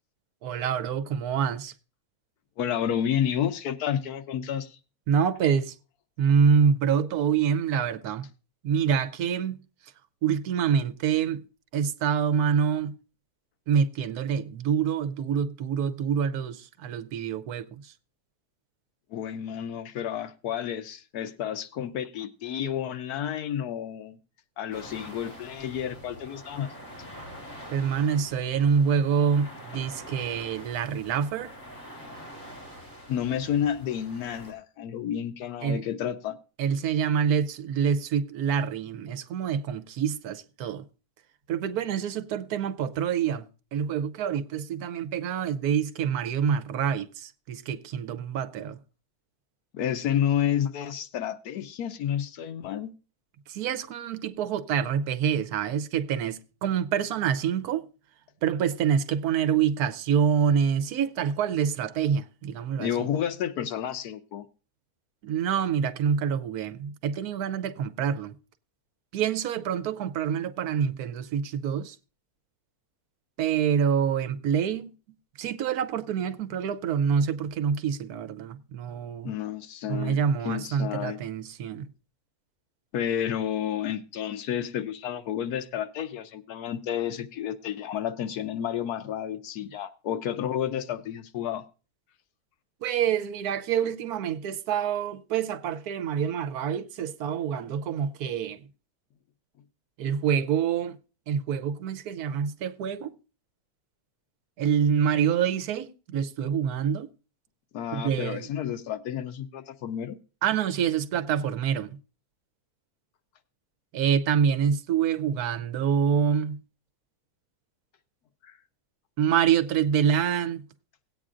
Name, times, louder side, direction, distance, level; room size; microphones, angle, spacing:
voice 1, 0.4-1.7 5.1-5.7 6.2-8.3 8.6-9.6 10.2-11.4 11.7-13.0 13.7-17.9 27.7-31.5 35.6-35.8 36.6-40.8 41.5-48.8 53.5-57.9 58.4-63.1 65.2-68.3 69.1-72.0 73.4-74.9 75.4-79.3 79.9-81.9 92.8-98.6 100.0-101.0 101.3-103.1 104.6-107.1 107.9-108.5 110.4-112.0 113.9-116.6 119.2-120.7, right 7 dB, 80° right, 1.2 m, -26 dB
voice 2, 2.6-4.8 19.1-24.2 24.6-26.7 33.1-36.4 49.7-52.9 62.8-64.5 79.2-81.2 82.9-91.6 107.7-110.2 118.4-118.5, left 9 dB, 85° left, 1.3 m, -30 dB
sound 1, 24.7-34.5, equal, 10° left, 4.2 m, -45 dB
18.0 x 8.7 x 2.5 m
omnidirectional pair, 1.6 m